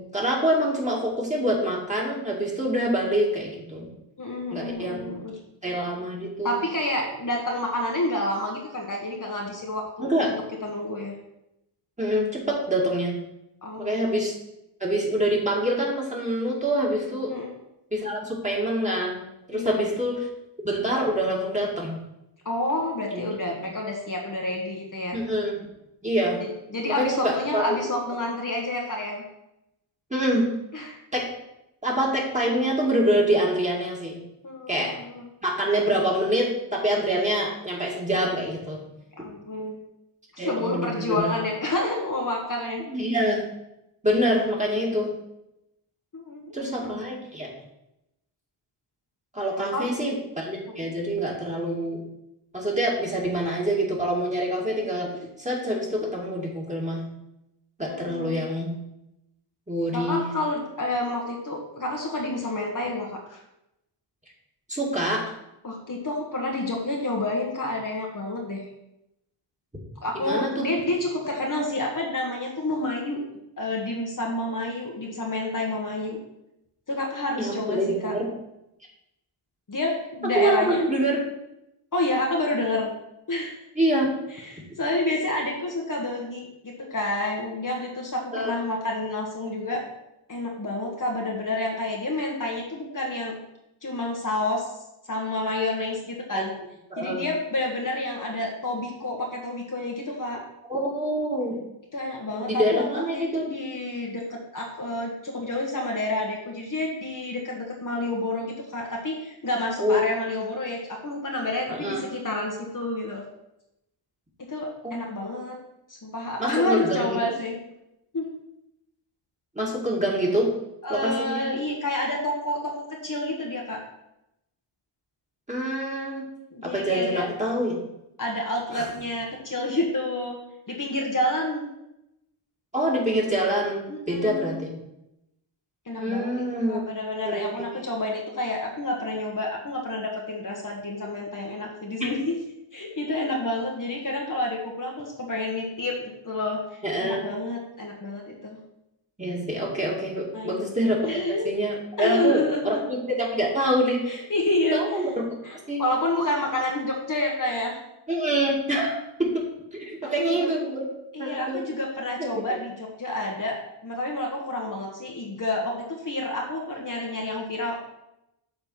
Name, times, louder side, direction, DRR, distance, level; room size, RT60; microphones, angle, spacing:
voice 1, 0.0-3.9 4.5-5.2 5.6-6.6 10.0-10.3 12.0-13.2 13.8-14.3 14.8-17.3 17.9-20.3 20.6-22.0 23.1-23.2 25.1-25.6 26.0-26.4 27.0-27.6 30.1-30.5 31.1-31.3 31.8-34.2 34.7-34.9 35.4-38.8 40.4-41.3 42.9-43.5 44.0-45.1 46.5-47.5 49.3-52.0 52.5-57.0 57.8-58.7 59.7-60.3 64.7-65.2 70.2-70.7 77.4-78.3 80.3-81.2 83.8-84.1 88.3-88.5 96.3-96.4 96.9-97.3 100.7-101.6 102.4-103.5 109.8-110.0 111.7-112.0 114.8-114.9 116.4-117.2 119.6-120.5 120.9-121.4 125.5-126.3 126.6-127.8 128.7-128.9 132.7-134.8 136.0-136.8 137.3-137.5 142.0-142.1 146.8-147.2 149.2-151.1 151.4-154.3 154.7-155.4 155.7-155.8 158.1-159.4 159.7-160.9 161.2-161.6 162.2-162.5, equal, 15° right, -3 dB, 2.1 m, -26 dB
voice 2, 4.2-5.3 6.4-11.1 13.6-14.3 17.3-17.5 19.5-19.9 22.4-25.2 26.4-29.2 30.7-31.0 34.4-35.3 39.2-39.8 40.3-42.9 46.1-47.0 49.7-49.9 57.9-58.5 59.9-63.4 65.6-68.6 70.0-73.2 73.6-76.2 76.9-78.1 79.7-80.8 81.9-82.9 83.3-83.5 84.4-89.8 90.3-93.4 93.8-94.7 95.1-96.5 97.0-100.4 101.9-113.2 114.4-115.6 115.9-117.6 118.1-118.3 120.8-123.8 126.5-127.3 128.2-130.4 130.7-131.7 133.9-134.6 135.9-142.4 142.7-148.6 150.3-150.7 151.0-151.5 152.0-152.8 154.1-154.8 155.4-157.8 160.0-160.5 161.1-167.7, left 2 dB, 40° left, -1 dB, 1.3 m, -29 dB
7.0 x 3.9 x 5.6 m, 0.86 s
wide cardioid pair, 95°, 50 cm